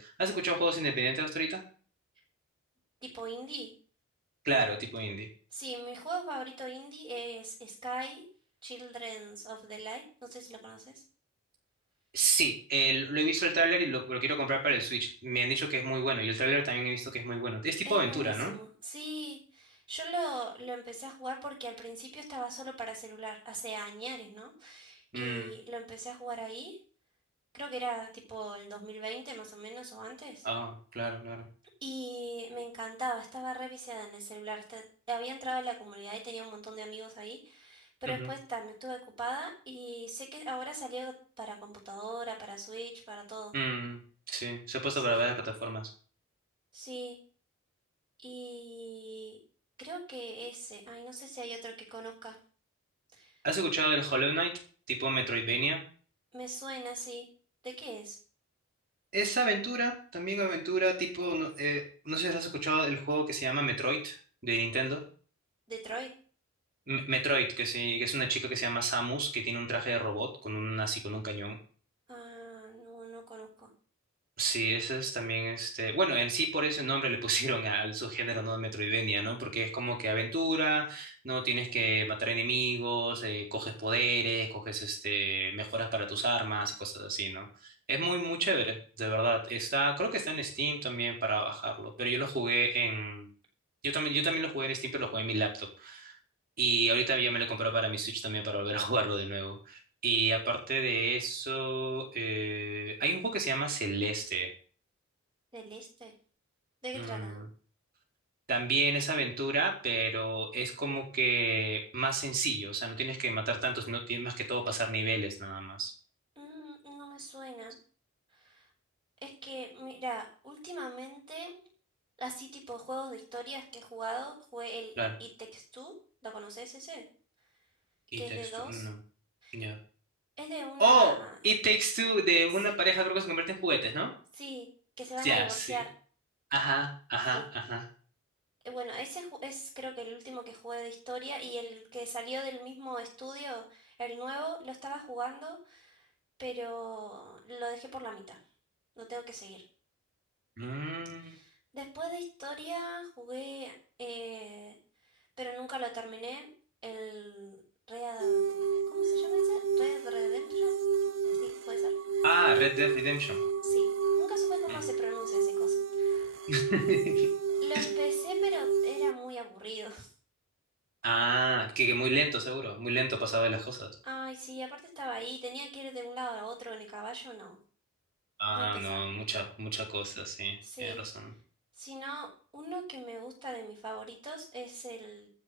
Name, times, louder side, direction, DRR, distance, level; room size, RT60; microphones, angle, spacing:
voice 1, 0.0-1.6 4.4-5.3 12.1-18.5 25.1-25.5 30.4-31.5 38.1-38.3 43.5-44.0 44.3-45.8 53.4-54.5 54.9-55.8 59.1-64.1 64.4-65.0 66.9-71.6 74.4-93.3 93.8-96.1 96.6-104.5 106.9-107.5 108.5-115.9 125.0-125.1 128.1-129.0 129.5-129.8 130.8-131.2 131.4-134.1 135.2-135.8 136.5-137.8 150.6-151.4 162.2-163.4 164.7-164.8 166.5-167.3 167.7-167.9 171.0-173.9 178.4-181.3, right 3 dB, 40° right, 1 dB, 4.5 m, -30 dB
voice 2, 3.1-3.7 5.5-8.3 8.6-10.9 17.8-26.8 27.5-30.5 31.8-43.5 44.9-45.2 46.7-47.2 48.2-49.4 49.8-52.4 53.2-53.3 56.3-57.3 57.6-58.2 65.7-66.1 72.1-73.7 105.5-106.1 106.8-107.4 116.4-117.8 118.5-118.6 119.2-121.7 122.2-125.9 126.2-127.0 128.2-128.9 129.4-129.6 130.4-131.3 134.4-134.7 135.0-135.8 137.3-137.5 138.6-146.0 146.4-148.4 149.0-149.6 151.3-151.5 151.7-153.7 154.0-154.8 155.4-156.5 156.8-157.6 157.9-160.8 161.4-161.9 163.6-163.9 164.2-166.4 167.6-170.1 174.0-174.7 175.0-177.6 178.5-179.0 180.6-181.0 181.8-182.3 182.5-185.3, right 2 dB, 20° right, -1 dB, 6.4 m, -41 dB
sound 1, 158.2-169.1, right 7 dB, 60° right, 0.8 m, -29 dB
14.0 x 7.1 x 9.6 m, 0.41 s
head